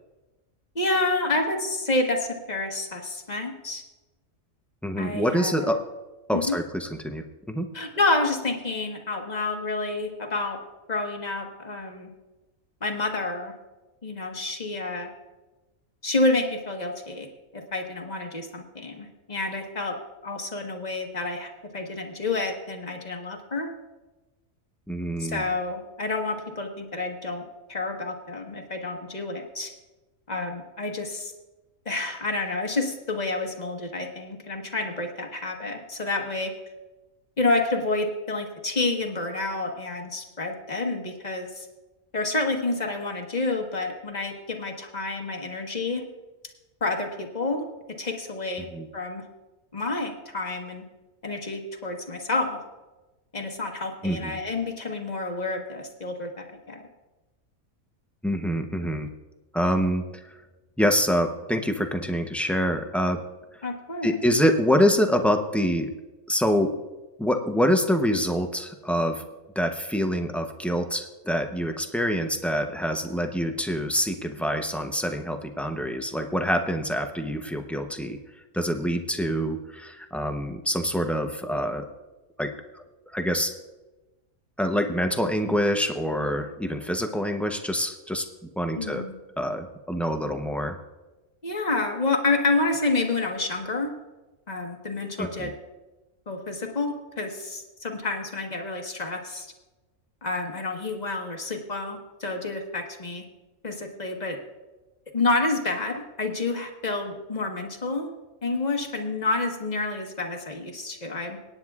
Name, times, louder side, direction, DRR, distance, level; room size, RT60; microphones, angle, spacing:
voice 1, 0.7-3.8 5.0-5.7 6.3-6.6 7.7-10.6 10.9-12.1 12.8-13.5 14.0-15.1 16.0-17.3 17.5-20.0 20.2-23.7 25.2-27.4 27.7-29.7 30.3-31.3 31.8-36.5 37.4-41.7 42.1-46.0 46.8-47.6 48.0-48.7 48.9-49.2 49.7-50.8 51.2-52.6 53.3-56.3 56.7-56.8 63.6-64.2 88.8-89.1 91.4-93.9 94.5-95.5 96.3-99.5 100.2-103.2 103.6-104.4 105.1-108.1 108.4-111.4, left 2 dB, 30° left, 3 dB, 1.3 m, -29 dB
voice 2, 4.8-5.8 6.3-7.7 24.9-25.4 48.7-48.9 54.0-54.4 58.2-59.1 59.5-60.3 60.8-63.2 64.0-66.0 66.3-66.8 67.2-69.2 69.6-78.2 78.5-81.9 82.4-82.8 83.1-83.5 84.6-88.3 88.6-89.0 89.4-90.8 95.2-95.5, equal, ahead, 5 dB, 0.3 m, -26 dB
25.0 x 9.7 x 2.4 m, 1.1 s
omnidirectional pair, 1.4 m